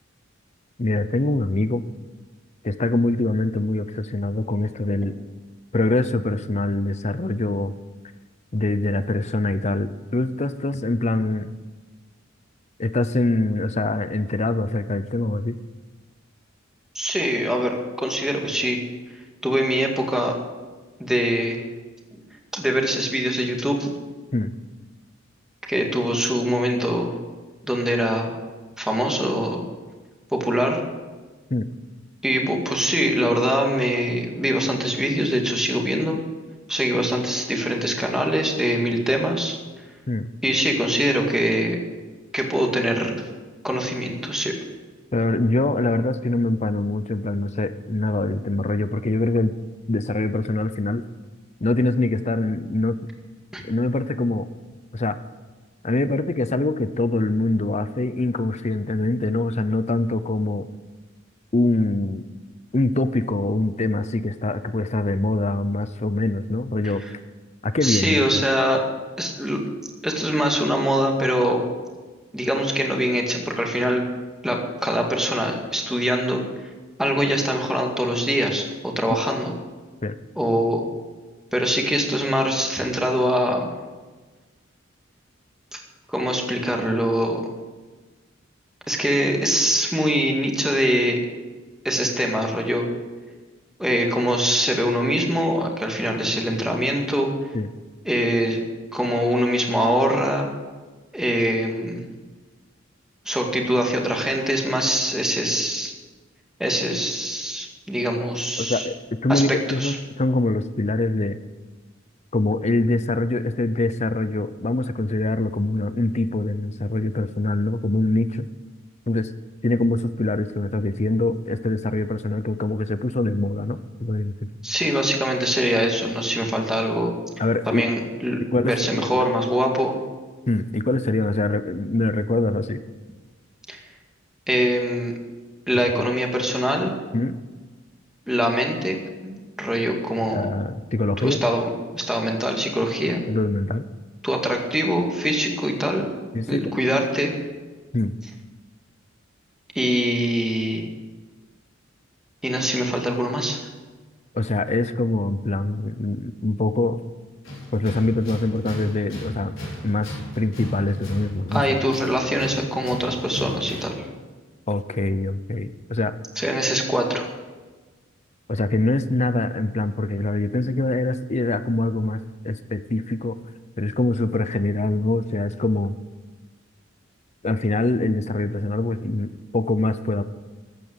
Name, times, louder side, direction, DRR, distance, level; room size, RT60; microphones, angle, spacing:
voice 1, 0.8-1.8 2.6-5.1 5.7-7.7 8.5-11.5 12.8-15.6 24.3-24.5 31.5-31.7 40.1-40.3 45.1-49.5 49.9-51.0 51.6-53.0 53.7-54.5 54.9-55.2 55.8-60.7 61.5-62.2 62.7-67.0 67.6-68.2 80.0-80.2 97.5-97.7 108.6-111.4 112.3-118.5 119.1-119.3 119.6-124.3 127.4-127.9 128.5-129.2 130.5-132.8 136.0-136.1 137.1-137.4 140.3-141.4 143.1-143.8 146.3-146.8 147.9-148.1 154.3-157.0 157.7-159.6 159.8-161.6 164.7-166.2 168.5-173.4 173.8-176.0 177.4-180.2, left 2 dB, 35° left, 13 dB, 0.7 m, -24 dB
voice 2, 17.0-18.8 19.4-20.3 21.0-21.6 22.5-23.9 25.7-27.1 27.7-28.3 28.8-29.6 30.3-30.8 32.2-36.2 36.7-39.6 40.4-41.8 42.3-43.1 43.6-44.5 53.5-53.6 67.8-68.8 69.2-69.6 70.0-71.6 72.3-74.0 74.4-76.7 77.0-79.5 80.4-80.8 81.5-83.7 85.7-85.8 86.1-87.4 88.9-91.2 91.8-92.9 93.8-97.3 98.0-98.6 98.9-100.5 101.1-102.1 103.3-105.9 106.6-108.9 109.3-110.0 124.6-127.1 127.7-130.0 133.7-133.8 134.5-135.1 135.7-137.0 138.3-139.0 139.2-140.5 141.2-143.2 144.2-146.1 146.5-147.4 149.8-150.8 152.4-153.6 161.5-164.0 166.4-167.2, equal, 5° right, 1 dB, 2.1 m, -23 dB
Tools, 157.4-164.0, left 1 dB, 85° left, 6.0 m, -35 dB
14.5 x 8.9 x 8.0 m, 1.3 s
head